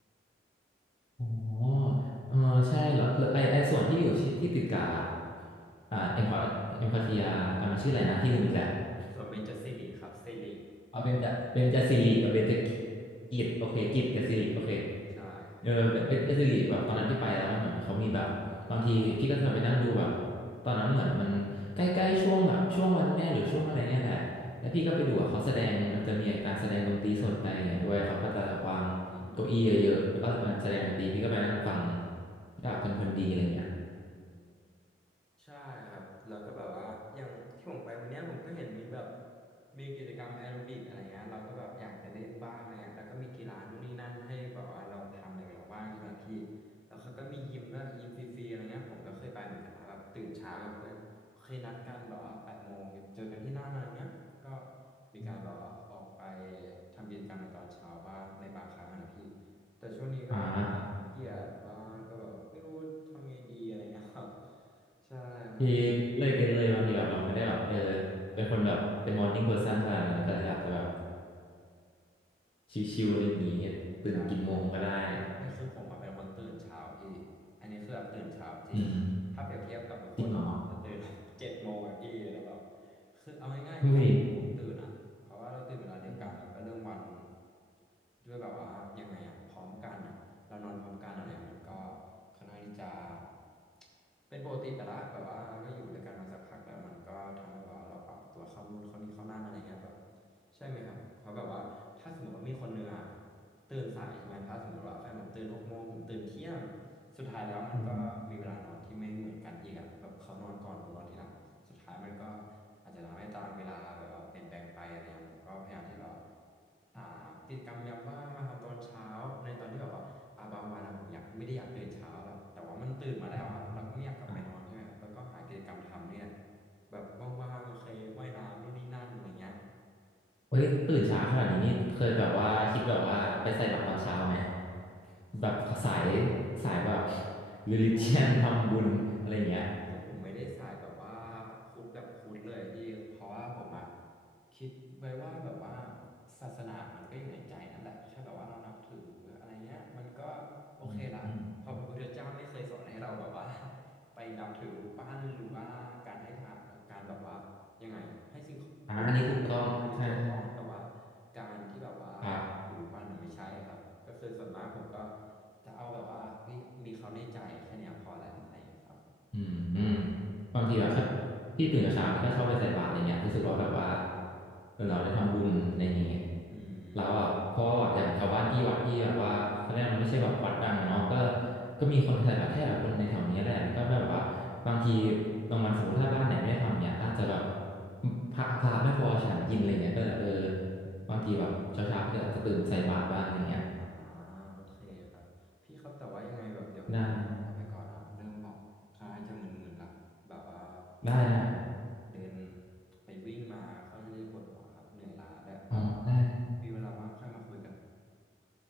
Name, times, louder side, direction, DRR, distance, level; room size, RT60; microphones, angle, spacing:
voice 1, 1.2-1.9 2.3-5.0 5.9-6.5 6.8-8.7 10.9-12.6 13.3-14.8 15.6-18.3 18.7-20.1 20.6-24.2 24.6-28.9 29.4-32.0 32.6-33.6 55.2-55.3 60.3-60.8 65.6-68.0 68.4-68.8 69.1-70.8 72.7-73.7 74.0-75.2 78.7-79.1 80.2-80.5 83.8-84.2 86.1-86.3 107.7-108.1 124.3-124.4 130.5-134.5 135.3-136.3 136.6-137.2 137.7-139.7 150.8-151.4 158.9-159.2 159.5-160.3 162.2-162.4 169.3-170.1 170.5-171.0 171.6-174.0 174.8-176.2 176.9-177.3 177.6-185.2 185.5-187.4 188.0-190.5 191.1-191.5 191.7-193.6 196.9-197.5 201.0-201.4 205.7-206.5, equal, 30° left, -4 dB, 1.0 m, -29 dB
voice 2, 9.1-10.6 15.2-15.6 29.1-29.4 35.4-39.1 39.7-46.5 46.9-51.0 51.4-54.1 54.4-54.7 55.1-59.3 59.8-60.5 61.1-64.3 65.1-65.7 74.1-74.6 75.4-77.3 77.6-78.9 79.3-84.0 84.4-84.9 85.3-87.3 88.2-90.2 90.5-92.0 92.3-93.3 94.3-99.9 100.6-103.1 103.7-106.8 107.1-111.3 111.7-112.4 112.8-116.2 116.9-126.3 126.9-129.6 135.0-135.2 137.9-138.1 139.9-143.9 144.5-146.0 146.3-150.5 150.8-153.8 154.2-157.5 157.8-159.1 159.4-161.0 161.3-162.4 162.7-165.2 165.6-169.0 169.7-170.0 176.5-177.3 187.9-188.0 193.7-195.2 195.6-198.6 198.9-199.9 200.2-201.2 202.1-202.6 203.1-206.2 206.6-207.7, equal, 5° left, -4 dB, 1.4 m, -45 dB
12.5 x 6.6 x 3.2 m, 2.1 s
head